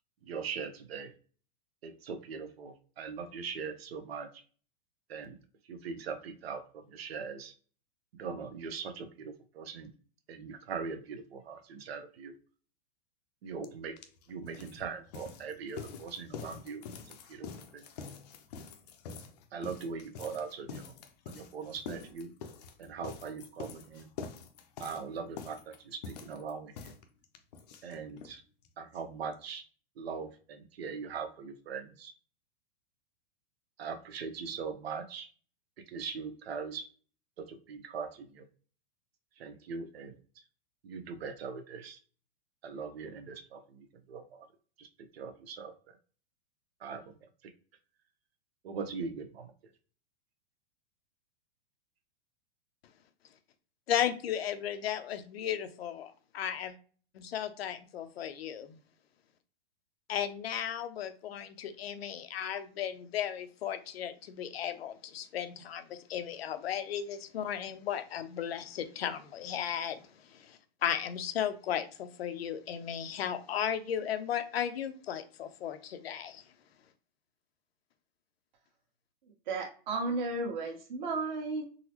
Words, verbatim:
your share today. It's so beautiful. I love your share so much. And a few things I picked out from your shares. Donna, you're such a beautiful person and you carry a beautiful heart inside of you. You'll make you're making time for every other person around you. It's a beautiful thing. I love the way you brought out on your on your bonus nephew and how far you've come with him. I love the fact that you're sticking around with him and uh, how much love and care you have for your friends. I appreciate you so much because you carry such a big heart in you. Thank you, and you do better with this. I love you, and there's nothing you can do about it. Just take care of yourself, and I will take over to you again, Mama Kid. Thank you, Edward. That was beautiful. I am so thankful for you. And now we're going to Emmy. I've been very fortunate to be able to spend time with Emmy already this morning. What a blessed time we had. I am so grateful for you, Emmy. How are you and what are you grateful for today? The honor was mine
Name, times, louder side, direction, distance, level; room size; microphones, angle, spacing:
voice 1, 0.2-1.1 1.8-4.4 5.1-5.4 5.6-7.5 8.1-9.9 10.3-12.3 13.4-14.0 14.3-17.9 19.5-20.9 21.3-22.3 22.8-24.1 24.8-26.9 27.8-28.4 28.8-29.6 30.0-32.1 33.8-35.3 35.9-36.9 37.4-38.5 39.4-40.4 40.8-42.0 42.6-44.5 44.8-46.0 46.8-47.5 48.6-49.7, right 5 dB, 80° right, 0.9 m, -41 dB
sound 1, 13.6-13.7 14.0-28.4 28.6-28.7 28.9-29.0 29.3-29.4, left 5 dB, 45° left, 0.5 m, -46 dB
voice 2, 53.9-56.8 57.1-58.8 60.1-76.4, left 9 dB, 85° left, 0.6 m, -35 dB
voice 3, 79.5-81.6, right 3 dB, 50° right, 1.2 m, -33 dB
3.9 x 2.1 x 2.9 m
supercardioid pair, 165°, 30 cm